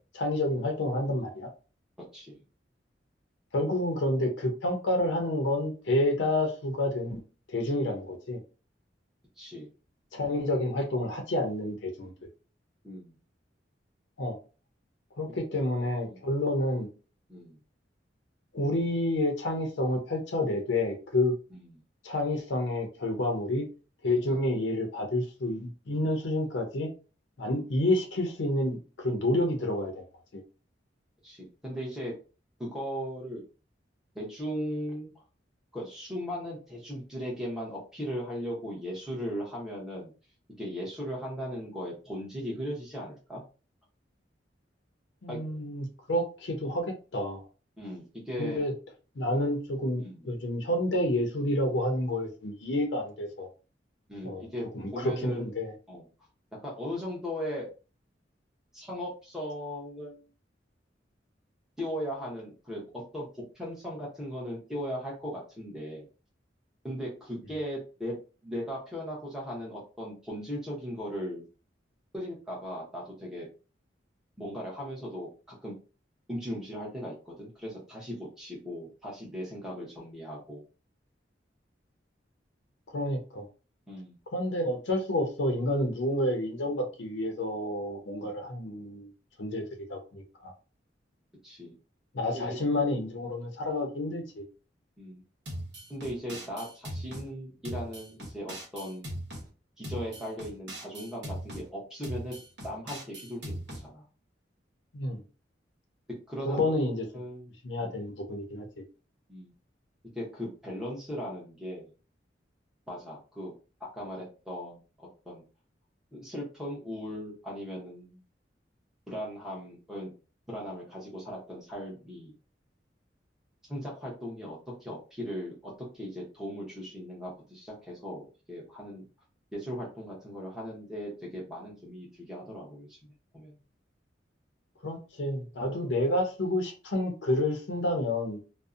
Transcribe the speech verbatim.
창의적인 활동을 한단 말이야. 그렇지. 결국은 그런데 그 평가를 하는 건 대다수가 된 대중이라는 거지. 그렇지. 창의적인 활동을 하지 않는 대중들. 음. 어. 그렇기 때문에 결론은 음. 우리의 창의성을 펼쳐내되 그 음. 창의성의 결과물이 대중의 이해를 받을 수 있는 수준까지 이해시킬 수 있는 그런 노력이 들어가야 되는 거지. 그렇지. 근데 이제 그거를 대중, 그 수많은 대중들에게만 어필을 하려고 예술을 하면은 이게 예술을 한다는 거에 본질이 흐려지지 않을까? 아니, 음, 그렇기도 하겠다. 음, 이게 근데 나는 조금 음, 요즘 현대 예술이라고 하는 거에 좀 이해가 안 돼서 음, 어, 이게 조금 그렇긴 보면은 한데 어, 약간 어느 정도의 상업성을 띄워야 하는, 그래, 어떤 보편성 같은 거는 띄워야 할 것 같은데, 근데 음, 그게 내, 내가 표현하고자 하는 어떤 본질적인 거를 흐릴까봐 나도 되게 뭔가를 하면서도 가끔 움찔움찔 할 때가 있거든. 그래서 다시 고치고, 다시 내 생각을 정리하고. 그러니까. 음, 그런데 어쩔 수가 없어. 인간은 누군가에게 인정받기 위해서 뭔가를 하는 존재들이다 보니까 그치. 나 근데, 자신만의 인정으로는 살아가기 힘들지. 음, 근데 이제 나 자신이라는 이제 어떤 기저에 깔려있는 자존감 같은 게 없으면은 남한테 휘둘리는 거잖아. 음. 근데 그러다 그거는 이제 좀 보면은, 조심해야 되는 부분이긴 하지. 음, 이게 그 밸런스라는 게, 맞아. 그, 아까 말했던 어떤 슬픔, 우울, 아니면은 불안함을, 불안함을 가지고 살았던 삶이 창작 활동에 어떻게 어필을, 어떻게 이제 도움을 줄 수 있는가부터 시작해서 이게 하는 예술 활동 같은 걸 하는데 되게 많은 고민이 들게 하더라고요, 요즘에 보면. 그렇지. 나도 내가 쓰고 싶은 글을 쓴다면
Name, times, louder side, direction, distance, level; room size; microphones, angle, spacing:
voice 1, 0.1-1.5 3.5-7.2 7.5-8.4 10.1-12.1 14.2-14.4 15.2-16.9 18.5-21.3 22.0-23.6 24.0-26.9 27.4-30.0 30.3-30.4 45.2-47.4 48.4-48.7 49.2-53.5 54.2-54.5 54.7-55.7 82.9-83.4 84.3-89.1 89.4-89.6 89.9-90.5 92.1-94.4 104.9-105.2 106.4-107.1 107.6-108.7 134.8-138.4, left 1 dB, 80° left, 0.5 m, -29 dB
voice 2, 9.4-9.7 12.8-13.1 16.1-16.2 17.3-17.6 21.5-21.7 27.5-27.6 31.2-32.1 32.6-33.4 34.1-35.1 35.7-40.1 40.6-43.4 45.3-45.4 47.8-48.6 50.0-50.3 54.1-55.5 55.9-56.0 56.6-57.7 58.7-60.2 61.8-62.8 63.1-63.3 63.5-66.0 66.8-68.1 68.4-71.4 72.1-73.5 74.4-75.7 76.3-80.6 83.9-84.2 88.1-88.4 91.4-91.7 92.3-92.6 95.0-95.2 95.9-99.1 99.8-104.0 106.3-106.7 107.1-107.5 107.8-107.9 109.3-109.5 110.1-111.9 112.9-113.5 113.9-115.4 116.1-118.2 119.1-120.1 120.5-122.3 123.7-129.0 129.5-133.0 133.3-133.5, equal, 5° right, 0.7 m, -38 dB
sound 1, 95.5-97.3 97.6-99.5 99.8-101.6 102.0-103.8, right 1 dB, 70° right, 0.9 m, -39 dB
2.5 x 2.0 x 2.4 m
head